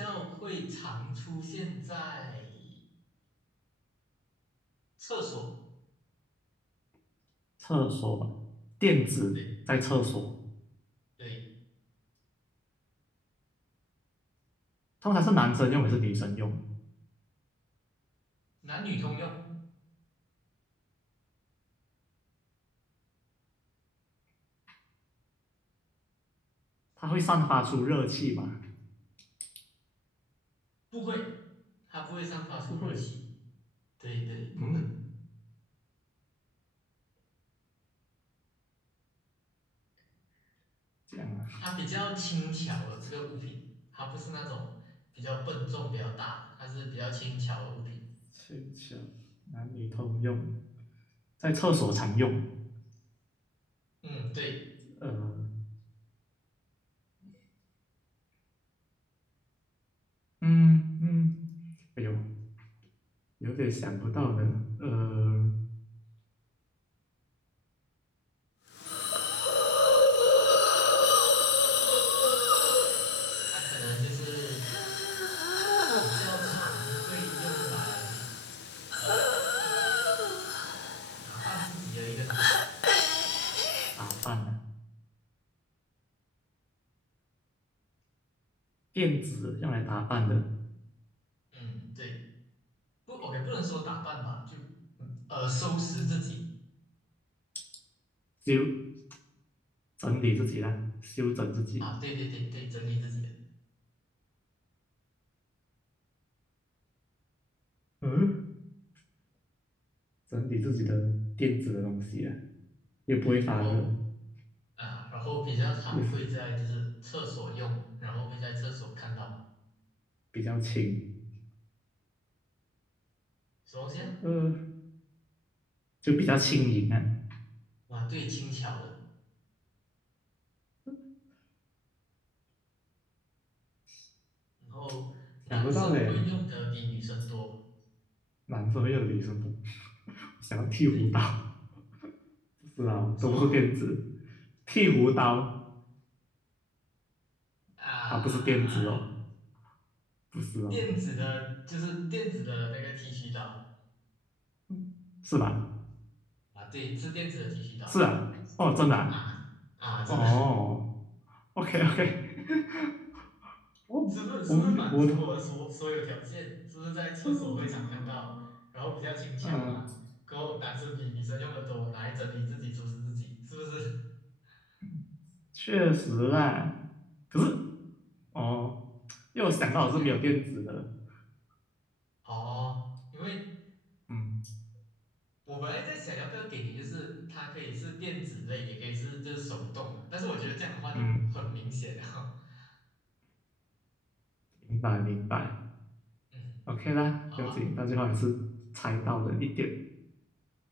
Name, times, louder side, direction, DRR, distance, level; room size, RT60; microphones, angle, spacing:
voice 1, 0.0-2.7 5.0-5.5 11.2-11.4 18.6-19.4 30.9-31.3 31.9-33.2 34.0-34.8 41.6-43.5 43.9-44.7 45.1-48.0 54.0-54.6 73.5-74.7 76.0-78.2 78.9-79.8 81.2-82.5 91.5-92.2 93.1-94.7 95.0-96.4 101.8-103.3 113.2-113.8 114.8-119.4 123.7-124.2 127.9-128.9 134.6-137.5 140.9-141.0 143.2-143.5 147.8-149.0 150.7-153.5 156.5-157.9 159.1-159.3 159.8-160.4 164.1-168.3 168.7-169.9 170.3-173.9 174.5-174.6 179.8-180.1 182.2-182.9 183.1-183.4 185.5-192.7 196.3-196.6 197.3-197.5, equal, 35° left, -7 dB, 4.7 m, -37 dB
voice 2, 7.6-8.3 8.8-9.4 9.7-10.3 15.0-16.6 27.0-28.6 32.7-33.0 34.5-35.0 41.1-41.6 48.3-49.1 49.5-50.5 51.4-52.4 55.0-55.5 60.4-61.4 62.0-62.2 63.4-65.6 84.0-84.5 88.9-90.4 97.5-97.6 98.5-98.8 100.0-101.9 108.0-108.4 110.3-112.4 113.1-113.9 115.9-116.1 120.3-121.1 124.0-124.6 126.0-127.1 130.9-131.0 133.9-134.1 135.5-136.2 138.5-141.4 142.0-142.1 142.8-144.0 144.7-145.5 148.1-149.1 150.3-150.8 154.7-154.9 155.2-155.6 157.9-158.3 158.6-159.1 160.1-160.9 161.6-163.6 163.9-164.2 164.5-165.2 167.2-168.5 169.4-169.8 174.8-175.0 175.5-176.7 177.3-177.6 178.3-178.8 179.3-180.9 184.1-184.3 190.9-191.2 194.7-195.6 196.7-198.4 198.7-199.8, left 1 dB, 10° left, 2 dB, 1.4 m, -28 dB
Hiss, 68.9-84.2, left 4 dB, 55° left, 0.7 m, -28 dB
19.5 x 6.6 x 3.6 m, 0.81 s
head